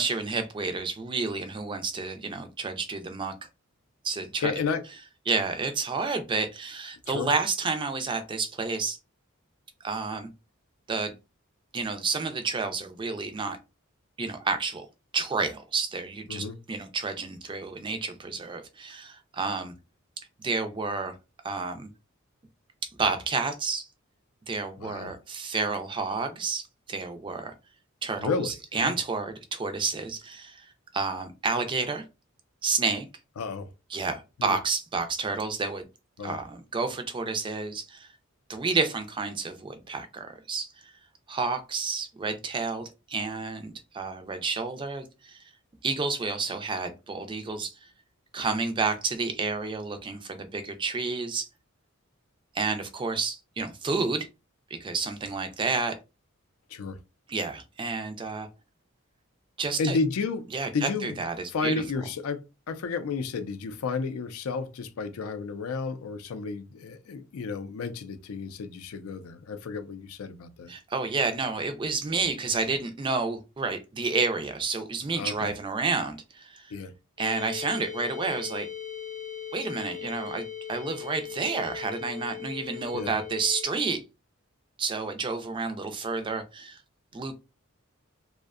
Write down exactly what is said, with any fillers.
you're in hip waders, really, and who wants to, you know, trudge through the muck to And, try. and I Yeah, it's hard, but the sure. last time I was at this place, um, the, you know, some of the trails are really not, you know, actual trails. They're you just, Hmm. you know, trudging through a nature preserve. Um, there were um, bobcats, there Wow. were feral hogs, there were turtles Really? and tord tortoises, um, alligator, snake, Oh. yeah, Hmm. box box turtles. There were Wow. uh, gopher tortoises, three different kinds of woodpeckers, hawks, red-tailed and uh, red-shouldered. Eagles, we also had bald eagles coming back to the area looking for the bigger trees. And of course, you know, food, because something like that, Sure. yeah. And uh, just And to, did you yeah, did get through you that is find it beautiful. yourself? I, I forget when you said, did you find it yourself just by driving around, or somebody, uh, you know, mentioned it to you and said you should go there? I forget what you said about that. Oh, yeah, no, it was me because I didn't know, right, the area. So it was me Okay. driving around Yeah. and I found it right away. I was like, wait a minute, you know, I, I live right there. How did I not know, even know Yeah. about this street? So I drove around a little further, looped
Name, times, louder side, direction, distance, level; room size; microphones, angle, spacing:
voice 1, 0.0-3.3 4.0-4.5 5.3-9.0 9.8-10.3 10.9-11.1 11.7-13.6 14.2-14.9 15.1-19.7 20.4-21.1 21.4-21.9 23.0-23.9 24.5-26.6 26.9-27.5 28.0-30.7 30.9-32.1 32.6-33.1 33.9-35.9 36.2-38.1 38.5-40.9 41.3-45.4 45.8-47.7 48.3-51.5 52.5-54.3 54.7-56.0 57.3-58.5 59.6-60.0 60.5-61.8 70.7-76.7 77.2-78.7 79.5-84.0 84.8-86.8 87.1-87.3, right 4 dB, 25° right, 0.3 m, -30 dB
voice 2, 4.4-4.9 7.1-7.3 16.3-16.6 24.8-25.1 28.2-28.9 33.4-33.7 34.4-34.6 36.2-36.4 56.7-57.0 59.8-60.5 60.7-61.2 61.5-70.7 75.2-75.5 76.7-76.9 82.9-83.1, left 4 dB, 90° left, 0.4 m, -32 dB
sound 1, 77.2-83.6, left 9 dB, 40° left, 0.7 m, -39 dB
2.5 x 2.1 x 2.3 m
head